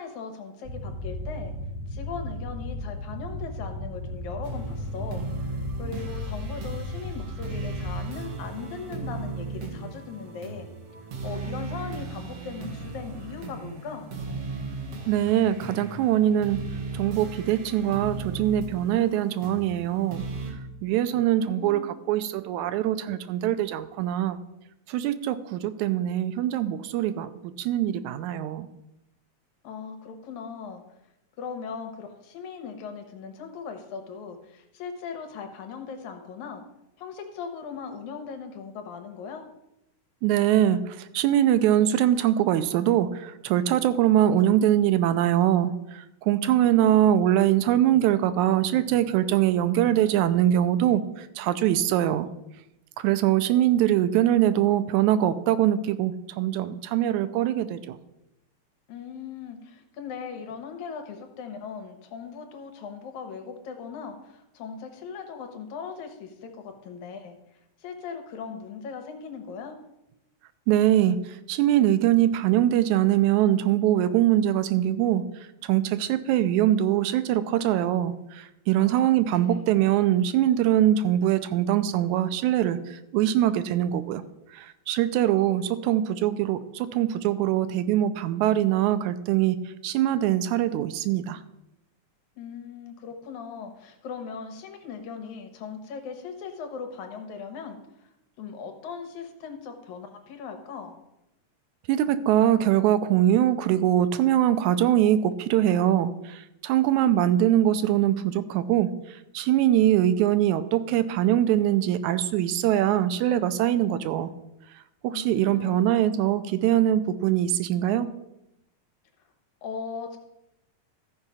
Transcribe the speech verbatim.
회사에서 정책이 바뀔 때 직원 의견이 잘 반영되지 않는 걸 좀 여러 번 봤어. 그리고 정부도 시민 목소리를 잘 안, 듣- 안 듣는다는 얘기를 자주 듣는데, 어, 이런 상황이 반복되는 주된 이유가 뭘까? 네, 가장 큰 원인은 정보 비대칭과 조직 내 변화에 대한 저항이에요. 위에서는 정보를 갖고 있어도 아래로 잘 전달되지 않거나 수직적 구조 때문에 현장 목소리가 묻히는 일이 많아요. 아, 그렇구나. 그러면 그런 시민 의견을 듣는 창구가 있어도 실제로 잘 반영되지 않거나 형식적으로만 운영되는 경우가 많은 거야? 네, 시민 의견 수렴 창구가 있어도 절차적으로만 운영되는 일이 많아요. 공청회나 온라인 설문 결과가 실제 결정에 연결되지 않는 경우도 자주 있어요. 그래서 시민들이 의견을 내도 변화가 없다고 느끼고 점점 참여를 꺼리게 되죠. 음, 근데 이런 한계가 계속되면 정부도 정보가 왜곡되거나 정책 신뢰도가 좀 떨어질 수 있을 것 같은데, 실제로 그런 문제가 생기는 거야? 네, 시민 의견이 반영되지 않으면 정보 왜곡 문제가 생기고 정책 실패 위험도 실제로 커져요. 이런 아, 상황이 그치. 반복되면 시민들은 정부의 정당성과 신뢰를 의심하게 되는 거고요. 실제로 소통 부족으로, 소통 부족으로 대규모 반발이나 갈등이 심화된 사례도 있습니다. 음, 그렇구나. 그러면 시민 의견이 정책에 실질적으로 반영되려면 좀 어떤 시스템적 변화가 필요할까? 피드백과 결과 공유, 그리고 투명한 과정이 꼭 필요해요. 창구만 만드는 것으로는 부족하고 시민이 의견이 어떻게 반영됐는지 알 수 있어야 신뢰가 쌓이는 거죠. 혹시 이런 변화에서 기대하는 부분이 있으신가요? 어,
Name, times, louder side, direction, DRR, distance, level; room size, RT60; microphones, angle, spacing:
voice 1, 0.0-1.5 1.9-10.7 11.2-14.1 21.3-21.8 29.6-30.8 31.4-36.6 37.0-39.4 46.5-47.1 58.9-69.8 78.8-79.1 79.3-79.6 92.4-98.1 98.4-101.0 115.1-115.8 119.6-120.2, left 6 dB, 80° left, 5 dB, 2.5 m, -39 dB
sound 1, 0.6-8.0, left 2 dB, 30° right, 3.5 m, -35 dB
sound 2, 4.4-20.5, right 4 dB, 60° right, 2.4 m, -36 dB
voice 2, 15.1-20.2 20.8-24.4 24.9-27.3 27.6-28.7 40.2-52.3 53.0-58.0 70.7-75.2 75.6-84.2 84.5-91.4 101.9-114.3 115.0-118.1, right 12 dB, 85° right, 12 dB, 2.0 m, -23 dB
13.5 x 4.8 x 5.6 m, 0.87 s
omnidirectional pair, 3.4 m